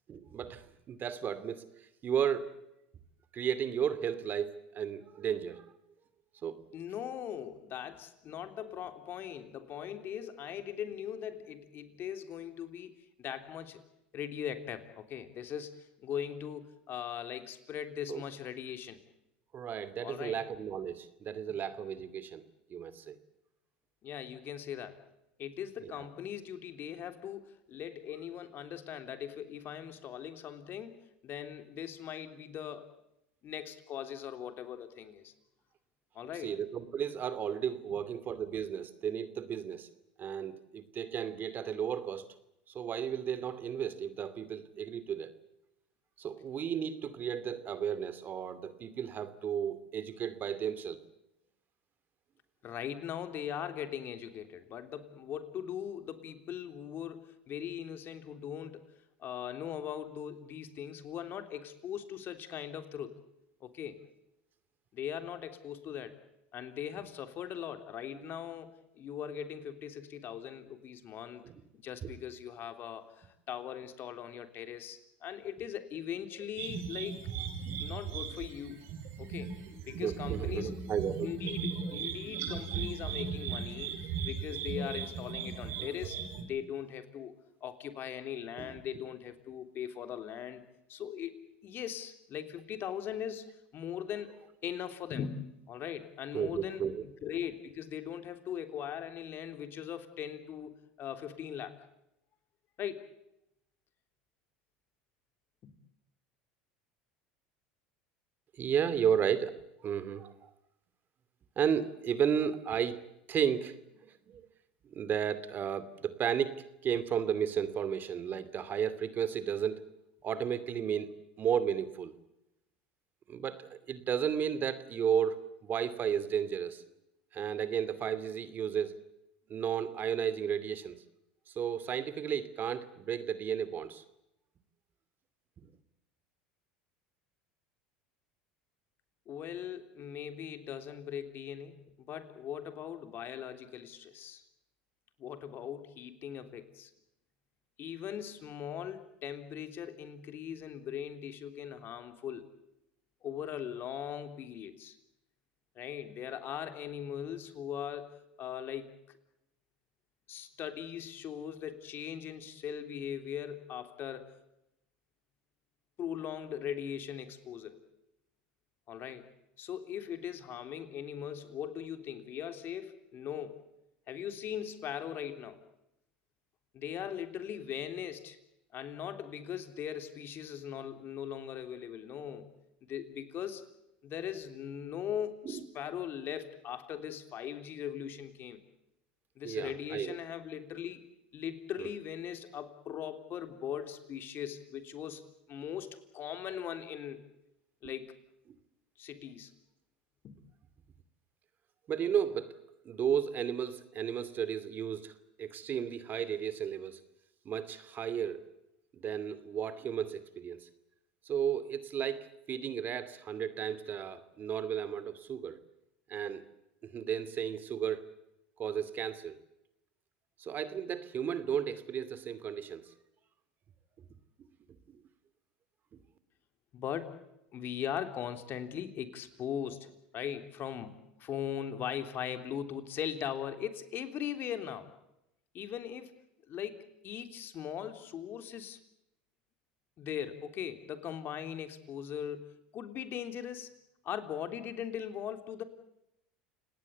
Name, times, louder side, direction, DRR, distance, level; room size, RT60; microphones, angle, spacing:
voice 1, 0.1-1.6 2.0-2.5 3.3-5.7 6.4-6.6 18.1-18.2 19.5-22.4 22.7-23.2 25.8-25.9 36.4-39.9 40.2-42.3 42.7-45.3 46.2-51.0 68.1-68.3 71.4-71.5 72.0-72.1 80.0-81.3 81.8-82.0 88.6-88.7 96.3-97.0 108.6-109.6 109.8-110.5 111.6-113.0 113.3-113.8 114.0-114.5 114.9-119.8 120.2-122.1 123.3-126.8 127.3-129.0 129.5-131.0 131.5-134.0 185.5-185.6 189.4-190.1 191.8-191.9 201.9-202.5 202.8-205.1 205.4-207.0 207.4-208.4 209.0-210.7 211.2-215.6 216.1-216.4 216.8-218.1 218.6-219.4 220.4-222.8 224.9-225.0, right 8 dB, 40° right, 14 dB, 2.6 m, -33 dB
voice 2, 6.7-13.8 14.1-19.0 20.0-20.4 24.0-25.0 25.4-31.0 31.2-32.9 33.4-35.3 36.2-36.5 52.6-58.8 59.2-63.2 63.6-64.0 64.9-66.2 66.5-77.2 77.8-78.8 79.2-79.6 79.9-80.7 81.2-87.3 87.6-90.6 90.9-91.4 91.6-101.8 102.8-103.1 105.6-105.7 139.3-144.4 145.2-146.9 147.8-152.5 153.2-155.0 155.8-159.0 160.3-164.4 166.0-167.8 168.9-169.3 169.6-173.7 174.1-175.6 176.7-178.4 178.7-182.5 182.8-183.6 184.0-188.6 189.4-191.0 191.3-197.2 197.8-198.1 199.0-199.5 200.2-200.4 226.7-227.2 227.5-230.9 231.2-234.9 235.5-236.1 236.5-236.8 237.0-238.8 240.0-243.7 244.0-245.6, left 9 dB, 45° left, 8 dB, 3.5 m, -40 dB
sound 1, 76.6-86.4, right 6 dB, 55° right, 5.9 m, -37 dB
29.5 x 18.5 x 8.3 m, 0.85 s
hypercardioid pair, 85°, 5 cm